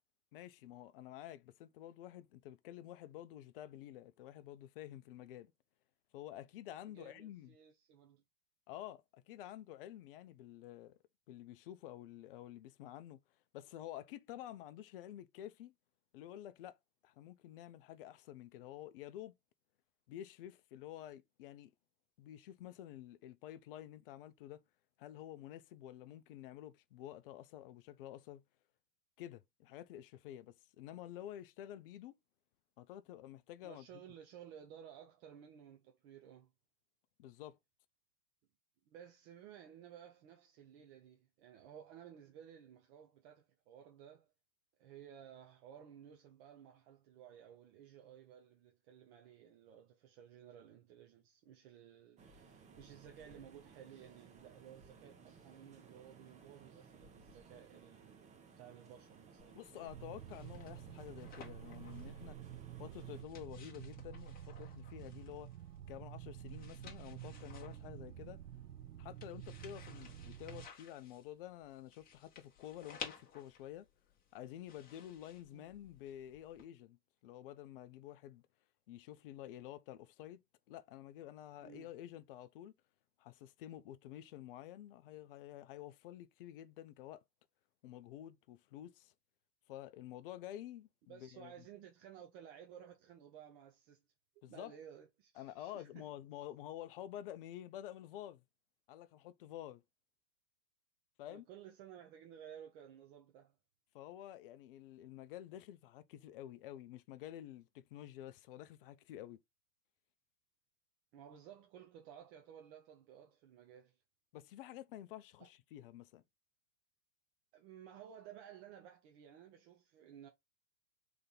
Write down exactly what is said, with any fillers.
ماشي، ما هو انا معاك، بس انت برضه واحد، انت بتكلم واحد برضه مش بتاع بليلة، انت واحد برضه فاهم في المجال، فهو اكيد عنده جامد علم. سي اس برضه. اه اكيد عنده علم يعني بال باللي بيشوفه او اللي او اللي بيسمع عنه. بس هو اكيد طبعا ما عندوش العلم الكافي اللي يقول لك لا احنا ممكن نعمل حاجة احسن من كده. هو يا دوب بيشرف اللي هو يعني بيشوف مثلا ال- البايب لاين اللي انت عملته ده، هل هو مناسب ولا ممكن نعمله بش- بوقت اقصر او بشكل اقصر. كده الحاجات الاشرافية بس، انما اللي هو يشتغل بايده اعتقد تبقى محتاجة هو مجهود. شغل شغل إدارة أكتر منه من تطوير اه. بالظبط. بس بما إننا بقى في نفس الليلة دي، يعني هو أنا بالنسبة لي المخاوف بتاعتي في الحوار ده هي حوار من يوصل بقى لمرحلة الوعي أو ال إيه آي بقى اللي بنتكلم عليه، اللي هو Artificial General Intelligence، مش ال مش الذكاء اللي موجود حاليا يعني، لا اللي هو الذكاء الأقوى منه، اللي هو بيضاهي مثلا الذكاء ال- بتاع البشر مثلا. بص انا اتوقع ان هو هيحصل حاجه زي كده، يعني ان احنا فتره تطور رهيبه جدا، الفتره اللي احنا فيها دي اللي هو كمان عشر سنين مثلا، انا متوقع ان هو هيحصل حاجه زي كده. حتى لو انت بتقرا في ال- بتقرا كتير عن الموضوع ده، انا أنا شفت حتى في الكوره، لو انت ليك في الكوره شويه، عايزين يبدلوا اللاينز مان ب اي اي ايجنت، اللي هو بدل ما اجيب واحد يشوف لي اللاي- اللي هو بتاع الاوفسايد، لا انا ما اجيب انا اي اي مم. ايجنت على طول، هسيستمه باوتوميشن معين، هي- هي- هيوفر لي كتير جدا كوقت ومجهود وفلوس. فالموضوع جاي ب... بس وعايزين تتخانقوا كلاعيبه، روحوا اتخانقوا بقى مع السيستم بتاع بالظبط. الاي انا اه ما هو ما هو ما هو الحوار بدأ منين؟ بدأ من الفار، قال لك هنحط فار، اي. فاهم؟ كل سنه محتاجين نغيروا كان النظام بتاعهم. فهو يعني ال- المجال داخل في حاجات كتير قوي قوي، مش مجال التكنولوجيا بس، هو داخل في حاجات كتير قوي. ما هو بالظبط كل قطاعات يعتبر لها تطبيقات في المجال. بس في حاجات ما ينفعش تخش فيها مثلا. ما هو ده بقى اللي انا بحكي فيه، يعني انا بشوف ان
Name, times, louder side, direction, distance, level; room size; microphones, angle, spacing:
voice 1, 0.3-5.5 6.1-7.5 8.7-11.0 11.3-13.2 13.5-15.7 16.1-16.8 17.0-19.3 20.1-21.7 22.2-24.6 25.0-28.4 29.2-32.1 32.8-34.0 37.2-37.6 59.5-62.4 62.8-65.5 65.9-68.4 69.0-73.9 74.3-78.4 78.9-80.4 80.7-82.7 83.2-87.2 87.8-89.1 89.7-91.5 94.4-94.8 95.4-98.4 98.9-99.8 101.2-101.5 103.9-109.4 114.3-116.2, left 12 dB, 35° left, 0.4 m, -50 dB
voice 2, 6.9-8.2 33.6-36.5 38.9-44.3 44.8-59.9 75.5-75.7 81.6-81.9 91.1-94.0 94.5-96.0 101.3-103.6 111.1-114.0 115.4-115.5 117.5-120.3, right 9 dB, 40° right, 0.9 m, -56 dB
sound 1, 52.2-63.2, right 5 dB, 15° right, 0.7 m, -60 dB
sound 2, 59.4-76.6, left 6 dB, 20° left, 1.0 m, -56 dB
sound 3, 59.9-70.7, right 11 dB, 70° right, 1.0 m, -50 dB
3.9 x 3.4 x 3.7 m
hypercardioid pair, 110°, 49 cm